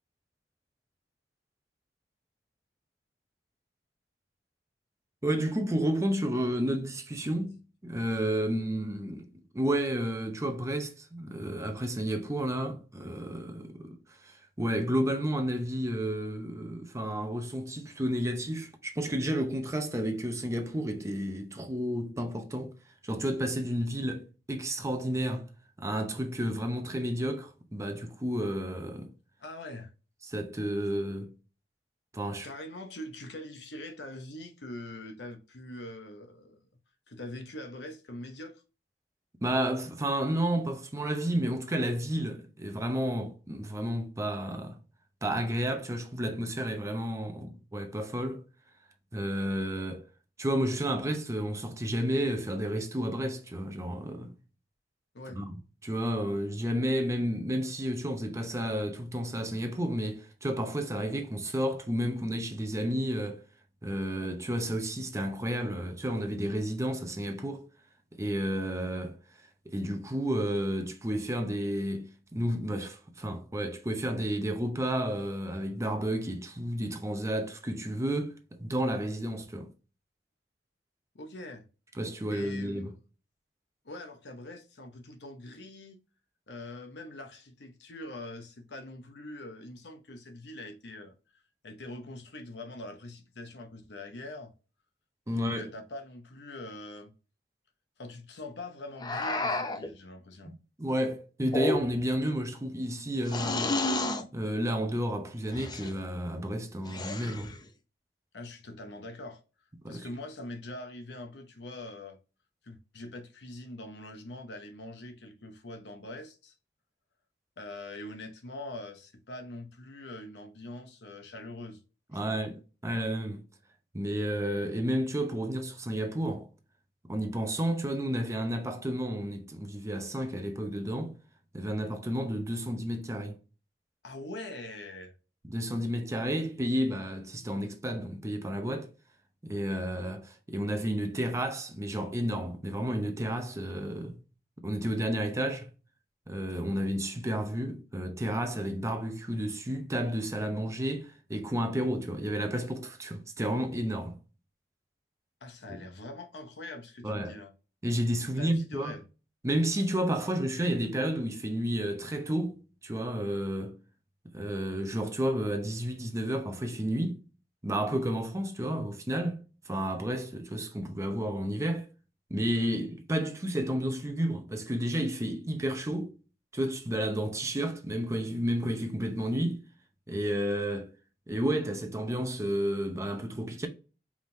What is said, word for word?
Ouais, du coup, pour reprendre sur euh, notre discussion, euh, ouais, euh, tu vois, Brest, euh, après Singapour, là, euh, ouais, globalement, un avis, euh, enfin, un ressenti plutôt négatif. Je pense que déjà, le contraste avec euh, Singapour était trop important. Genre, tu vois, de passer d'une ville extraordinaire à un truc euh, vraiment très médiocre, bah, du coup, euh, Ah ouais. ça te, enfin, je- Carrément, tu, tu qualifierais ta vie que tu as pu, euh, que tu as vécu à Brest comme médiocre? bah, enfin, non, pas forcément la vie, mais en tout cas, la ville est vraiment, vraiment pas, pas agréable. Tu vois, je trouve l'atmosphère est vraiment, ouais, pas folle. Euh, tu vois, moi, je me souviens à Brest, on sortait jamais faire des restos à Brest, tu vois, genre, euh, Ouais. enfin, tu vois, euh, jamais, même, même si, tu vois, on faisait pas ça tout le temps, ça à Singapour, mais tu vois, parfois, ça arrivait qu'on sorte ou même qu'on aille chez des amis, euh, euh, tu vois, ça aussi, c'était incroyable. Tu vois, on avait des résidences à Singapour et, euh, et du coup, euh, tu pouvais faire des, nous, bah, enfin, ouais, tu pouvais faire des, des repas, euh, avec barbecue et tout, des transats, tout ce que tu veux, dans la résidence, tu vois. Ok. Je sais pas si tu vois le Et délire. ouais, alors qu'à Brest, c'est un peu tout le temps gris. Euh, même l'architecture, euh, c'est pas non plus. Euh, il me semble que cette ville a été, euh, a été reconstruite vraiment dans la précipitation à cause de la guerre. Donc, euh, Ouais. t'as pas non plus. euh, Enfin, tu te sens pas vraiment bien dans cette ville, j'ai l'impression. Ouais, et d'ailleurs on est bien mieux, moi je trouve, ici, euh, euh, là en dehors à Plouzané que à, à Brest en lui-même, hein. Ah, je suis totalement d'accord. Parce Parce que que- moi, ça m'est déjà arrivé un peu, tu vois, euh, vu que j'ai pas de cuisine dans mon logement, d'aller manger quelques fois dans Brest. Euh, et honnêtement, euh, c'est pas non plus euh, une ambiance euh, chaleureuse, je trouve. ouais, ouais, la même. Mais euh, et même tu vois pour revenir sur Singapour, en y pensant, tu vois, nous on avait un appartement, on était, on vivait à cinq à l'époque dedans, on avait un appartement de deux cent dix mètres carrés. Ah ouais! deux cent dix mètres carrés, payé, bah, tu sais, c'était en expat, donc payé par la boîte. Et, euh, et on avait une terrasse, mais genre énorme, mais vraiment une terrasse, euh, on était au dernier étage. Euh, on avait une super vue, euh, terrasse avec barbecue dessus, table de salle à manger et coin apéro, tu vois. Il y avait la place pour tout, tu vois. C'était vraiment énorme. Ah, ça a l'air vraiment incroyable ce que tu me Ouais. dis là. Et j'ai des La souvenirs, vie tu de vois. rêve. Même si, tu vois, parfois, je me souviens, il y a des périodes où il fait nuit euh, très tôt, tu vois. euh, euh, genre, tu vois, à dix-huit, dix-neuf heures, parfois, il fait nuit. Bah, un peu comme en France, tu vois, au final. Enfin, à Brest, tu vois, c'est ce qu'on pouvait avoir en hiver. Mais pas du tout cette ambiance lugubre. Parce que déjà, il fait hyper chaud. Tu vois, tu te balades en t-shirt, même quand il, même quand il fait complètement nuit. Et, euh, et ouais, t'as cette ambiance euh, bah, un peu tropicale.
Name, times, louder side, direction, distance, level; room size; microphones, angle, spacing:
voice 1, 5.2-9.3 9.5-14.0 14.2-22.8 23.0-25.5 25.8-29.1 30.3-31.3 32.1-32.5 39.4-44.8 45.2-48.4 49.1-50.0 50.4-54.3 55.3-55.5 55.8-63.4 63.8-67.7 68.2-69.2 69.7-79.7 82.0-82.9 95.3-95.7 100.5-100.6 100.8-103.7 104.3-107.5 109.8-110.1 122.1-123.4 123.9-126.5 127.1-131.2 131.5-133.4 135.5-138.9 139.4-144.2 144.6-145.7 146.3-154.2 155.7-155.8 157.0-157.3 157.8-159.0 159.4-163.7 164.3-167.2 167.6-171.9 172.3-176.1 176.5-179.6 180.1-180.9 181.3-183.7, equal, 15° right, 0.7 m, -31 dB
voice 2, 29.4-29.9 32.4-36.7 37.1-38.6 55.1-55.4 81.1-81.7 82.3-83.0 83.8-86.0 86.5-94.5 95.3-97.1 98.0-100.5 108.3-109.4 109.9-112.2 112.6-116.5 117.6-121.8 122.1-122.4 134.0-135.1 155.4-157.5 158.3-159.0, left 1 dB, 75° left, 0.9 m, -43 dB
sound 1, 99.0-99.9 101.4-102.2 103.3-104.3 105.5-105.9 106.9-107.6, left 2 dB, 25° left, 0.5 m, -31 dB
4.8 x 3.6 x 2.6 m
head